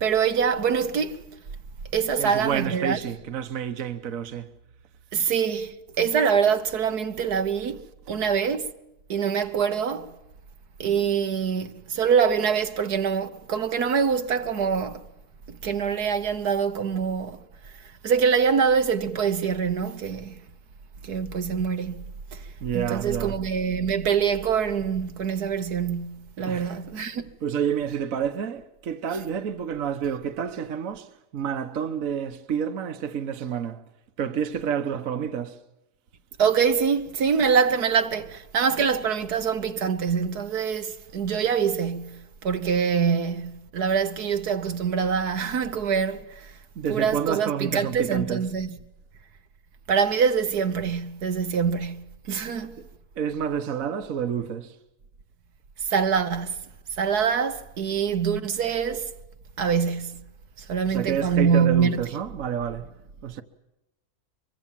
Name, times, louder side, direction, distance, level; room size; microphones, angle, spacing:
voice 1, 0.0-1.2 1.9-3.0 5.1-5.7 6.0-7.8 8.1-8.7 9.1-10.1 10.8-15.0 15.5-17.4 18.0-20.4 21.0-22.0 22.3-22.4 22.7-27.3 36.4-46.5 46.9-48.7 49.9-52.8 55.9-56.6 57.0-59.1 59.6-60.2 60.7-62.0, right 6 dB, 75° right, 1.7 m, -24 dB
voice 2, 2.2-4.5 22.6-23.4 26.4-27.1 27.4-33.8 34.2-35.6 46.8-48.5 52.8-52.9 53.2-54.7 60.8-62.9 63.2-63.4, right 8 dB, 60° right, 1.6 m, -29 dB
25.5 x 23.0 x 7.5 m
omnidirectional pair, 1.7 m